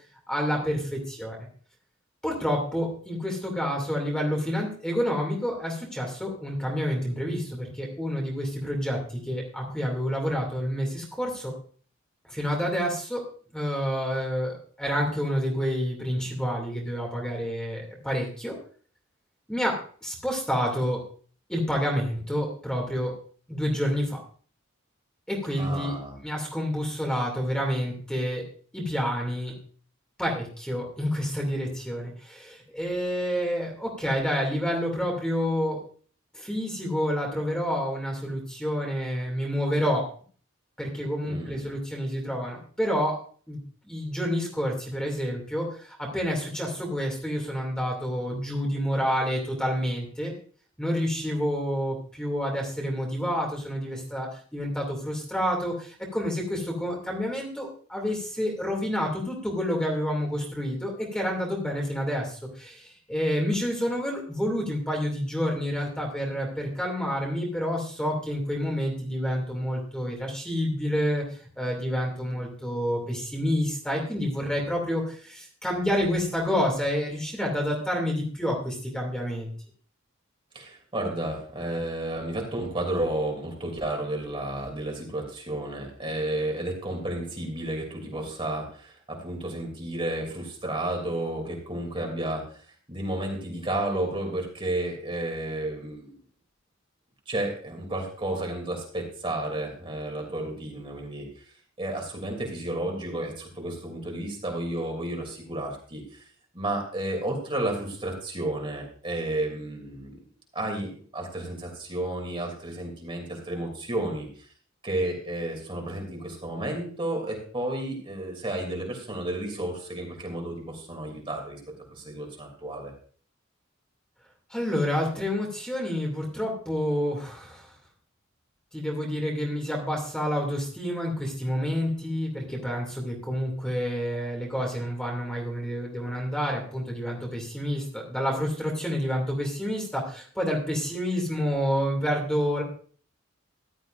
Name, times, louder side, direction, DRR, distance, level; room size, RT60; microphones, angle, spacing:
voice 1, 0.3-1.5 2.2-11.5 12.3-13.2 13.5-18.5 19.5-19.7 20.0-21.0 21.5-23.1 23.5-24.2 25.3-25.9 26.2-28.4 28.7-29.5 30.2-35.8 36.3-40.0 40.8-43.2 43.5-43.6 43.8-50.3 50.8-71.2 71.6-79.5 124.5-127.7 128.7-142.6, equal, 5° left, -1 dB, 2.6 m, -28 dB
voice 2, 25.6-26.2 41.3-41.6 80.5-92.6 92.9-96.2 97.3-101.3 101.8-106.2 106.5-110.1 110.5-114.3 114.8-121.6 121.9-122.9, right 1 dB, 25° right, 1 dB, 2.9 m, -32 dB
15.0 x 11.5 x 2.6 m, 0.44 s
head